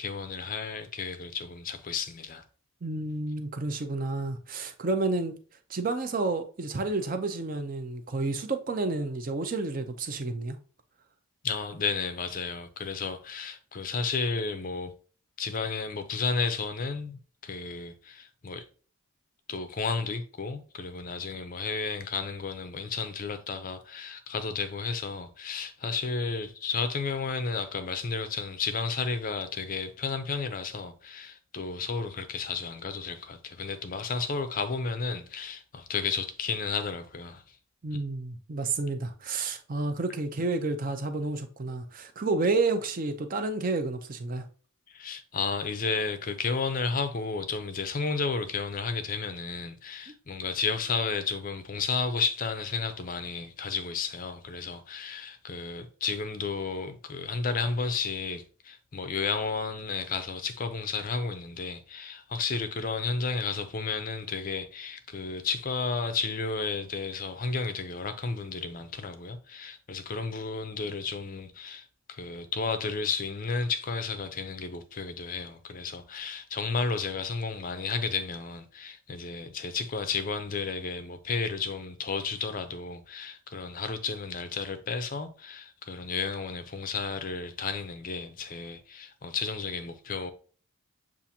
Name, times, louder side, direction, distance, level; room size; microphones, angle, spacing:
voice 1, 0.0-2.4 11.4-14.9 15.4-18.6 19.5-37.6 44.9-90.3, left 4 dB, 40° left, 0.4 m, -32 dB
voice 2, 2.8-5.4 5.7-10.6 37.8-44.5, right 3 dB, 40° right, 0.5 m, -30 dB
7.0 x 2.5 x 2.7 m
head